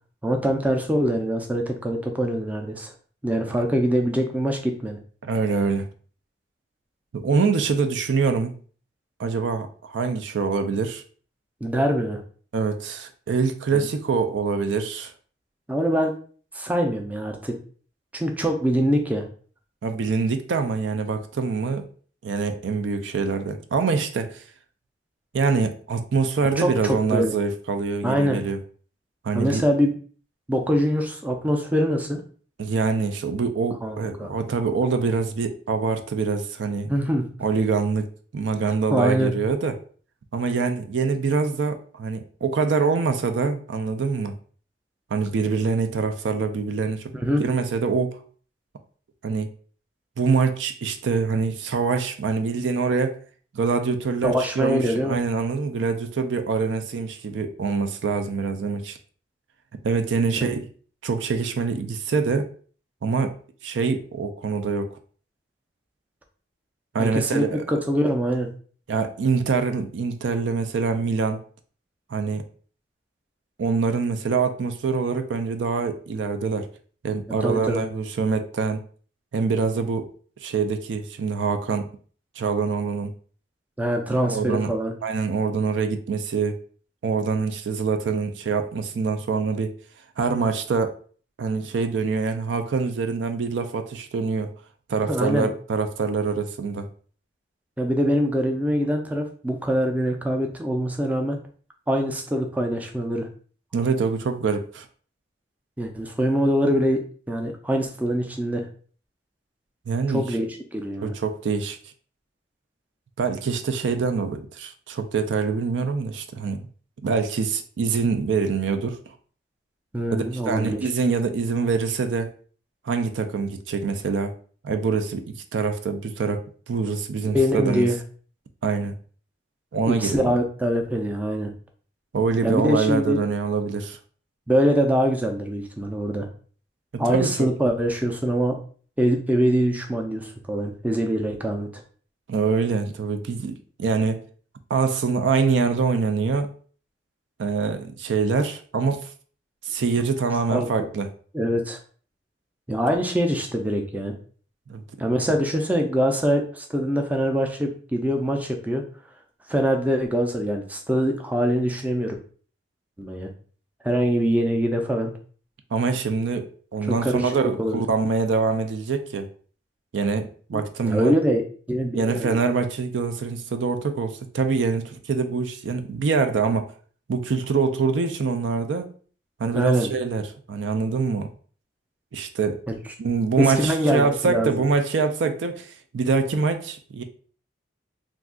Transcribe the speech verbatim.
Ama tam tersi oldu yani. Galatasaray tek kanı top oynadı neredeyse. Yani farka gidebilecek bir maç gitmedi. Öyle öyle. Onun dışında düşünüyorum. Acaba hangi şey olabilir? Derbi mi? Evet. El Clasico olabilir. Ama onu ben saymıyorum ya artık. Çünkü çok bilindik ya. Ha, bilindik de ama yani baktım mı yani en büyük şeylerden. Ama işte yani atmosferde Çok biraz çok onlar böyle. zayıf kalıyor gibi Aynen. geliyor. Ha Hani bir mesela bir Boca Juniors atmosferi nasıl? yani işte bu o, e, Kanka. o tabii o da biraz bir abartı biraz hani oliganlık magandalığa Aynen. giriyor da. Ama yani yine biraz da hani o kadar olmasa da anladın mı? Hani birbirlerine taraftarlar birbirlerine çok Hı hı. girmese de o hani bu maç işte hani savaş hani bildiğin oraya gladyatörler Savaşmaya çıkıyormuş. geliyor değil mi? Aynen anladın mı? Gladyatör bir arenasıymış gibi olması lazım biraz da maç. Evet yani Evet. şey çok çekişmeli gitse de ama şey o konuda yok. Hani Ya kesinlikle mesela katılıyorum aynen. ya Inter Inter'le mesela Milan hani onların mesela atmosfer olarak bence daha ilerideler. Hem Ya, tabii tabii. aralarında husumetten hem biraz da bu şeydeki şimdi Hakan Çalhanoğlu'nun Ha, transferi oradan falan. aynen oradan oraya gitmesi, oradan işte Zlatan'ın şey yapmasından sonra bir her maçta hani şey dönüyor yani Hakan üzerinden bir laf atış dönüyor taraftarlar Aynen. taraftarlar arasında. Ya bir de benim garibime giden taraf bu kadar bir rekabet olmasına rağmen aynı stadı paylaşmaları. Evet o çok garip. Yani soyunma odaları bile yani aynı stadın içinde. Yani Çok hiç- değişik geliyor bu ya. çok değişik. Belki işte şeyden olabilir. Çok detaylı bilmiyorum da işte hani belki iz- izin verilmiyordur. Ya da Hmm, işte hani olabilir. izin ya da izin verilse de hangi takım gidecek mesela? Ay burası iki tarafta bu taraf burası bizim Benim stadımız. diye. Aynen. Ona İkisi de geliyor. talep ediyor aynen. Öyle bir Ya bir de olaylar da şimdi dönüyor olabilir. böyle de daha güzeldir büyük ihtimalle orada. E Aynı tabii sınıf çok paylaşıyorsun ama e ebedi düşman diyorsun falan. Ezeli rekabet. öyle tabii bir yani aslında aynı yerde oynanıyor e, şeyler ama f- seyirci tamamen Farklı. farklı. Evet. Ya aynı şehir işte direkt yani. Ya mesela düşünsene Galatasaray stadında Fenerbahçe geliyor maç yapıyor. Fener'de Galatasaray yani stadı halini düşünemiyorum ben ya. Herhangi bir yenilgide falan Ama şimdi ondan çok sonra karışıklık da olur. kullanmaya devam edilecek ya. Yine baktım Ya öyle mı de yine yine bilmiyorum ya. Fenerbahçe Galatasaray'ın stadı ortak olsa tabii yani Türkiye'de bu iş yani bir yerde ama bu kültüre oturduğu için onlarda hani biraz Aynen. şeyler hani anladın mı? İşte Ya ç- bu maç eskiden şey gelmesi yapsak da bu lazım. maçı yapsak da bir dahaki maç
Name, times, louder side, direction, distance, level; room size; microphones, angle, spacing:
voice 1, 0.2-2.9 3.2-5.0 11.6-12.2 13.7-13.9 15.7-16.1 16.5-17.6 18.1-19.3 26.6-27.3 28.0-28.4 29.3-29.9 30.5-32.2 33.8-34.3 36.9-37.3 38.9-39.4 47.1-47.4 54.2-55.2 60.4-60.5 67.0-68.5 77.4-77.9 83.8-84.9 95.1-95.5 97.8-101.4 101.9-103.3 105.8-108.7 110.1-111.1 119.9-120.9 127.3-128.0 129.9-131.5 132.4-133.2 134.5-136.3 137.0-138.6 139.0-141.7 150.5-150.7 151.3-151.8 152.7-154.1 155.0-158.8 159.5-162.2 163.0-163.3 163.8-165.1 166.9-167.3 167.6-167.8 170.5-171.4 171.7-172.4 179.5-179.9 182.7-182.8 183.4-184.6, equal, 10° right, 0.4 m, -23 dB
voice 2, 5.2-5.9 7.1-8.6 9.2-11.0 12.5-15.1 19.8-21.8 22.2-24.4 25.3-28.6 29.2-29.6 32.6-36.9 37.4-38.1 38.3-39.8 40.3-44.4 45.1-47.1 47.4-48.2 49.2-49.5 50.2-53.2 53.5-59.0 59.8-60.7 61.0-62.5 63.0-63.3 63.6-65.0 66.9-67.6 68.9-71.4 72.1-72.4 73.6-76.7 77.0-78.8 79.3-80.1 80.4-81.9 82.4-83.1 84.2-84.7 85.0-86.6 87.0-89.7 90.2-91.0 91.4-94.5 94.9-96.9 103.7-104.9 109.9-110.2 111.0-111.8 113.2-116.7 117.0-119.0 120.1-122.3 122.9-124.3 124.6-127.9 128.6-128.9 129.7-130.4 132.1-134.0 136.9-137.5 142.3-144.2 144.7-146.5 147.4-149.1 149.7-151.1 154.7-154.8 165.7-169.3 169.9-171.1 171.9-176.7 177.1-178.9 179.4-180.2 180.5-181.3 182.1-182.6 183.0-187.0, right 5 dB, 85° right, 0.4 m, -24 dB
2.5 x 2.3 x 3.6 m
head